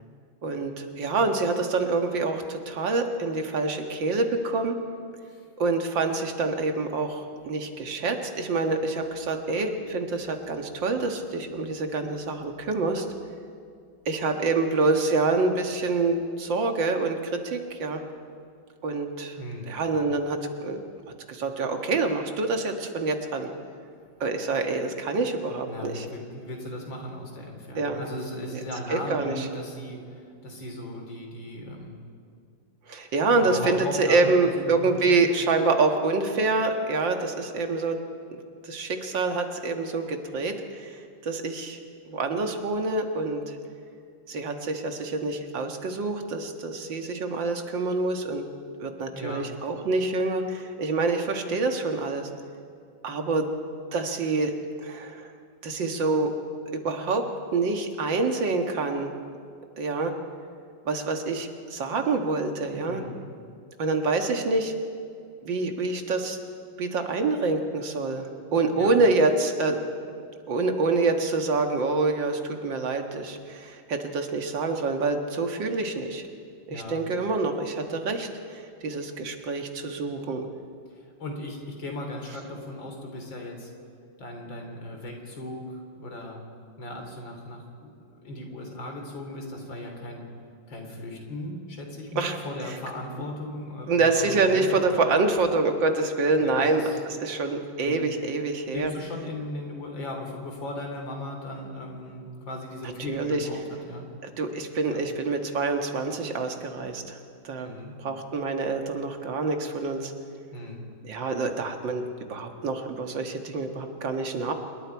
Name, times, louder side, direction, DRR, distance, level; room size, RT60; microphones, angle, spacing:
voice 1, 0.4-4.8 5.6-13.1 14.1-18.0 18.8-19.4 19.7-20.8 21.3-23.5 24.2-26.1 27.7-28.0 28.9-29.5 32.9-38.0 38.6-41.8 42.1-43.6 44.3-48.5 48.8-52.3 53.0-53.5 53.9-54.5 54.8-55.3 55.6-56.3 56.7-57.2 57.5-59.1 59.8-60.1 60.9-63.0 63.8-64.7 65.4-66.4 66.8-69.8 70.5-76.2 76.7-78.3 78.5-80.4 92.2-92.4 93.9-96.8 97.2-98.9 103.1-103.5 104.2-107.2 107.4-107.7 108.0-110.1 111.0-112.0 112.3-114.5, right 3 dB, 80° right, 5 dB, 2.3 m, -26 dB
voice 2, 19.4-19.8 25.7-32.0 33.4-35.2 49.1-49.5 62.7-63.2 68.7-69.0 76.7-77.0 80.9-83.7 84.2-86.4 86.8-90.2 90.7-95.4 96.4-97.2 97.9-98.0 98.7-104.1 104.9-105.0 107.5-108.0 110.5-110.9, left 1 dB, 90° left, 2 dB, 4.0 m, -37 dB
27.0 x 21.5 x 4.7 m, 2.3 s
omnidirectional pair, 2.0 m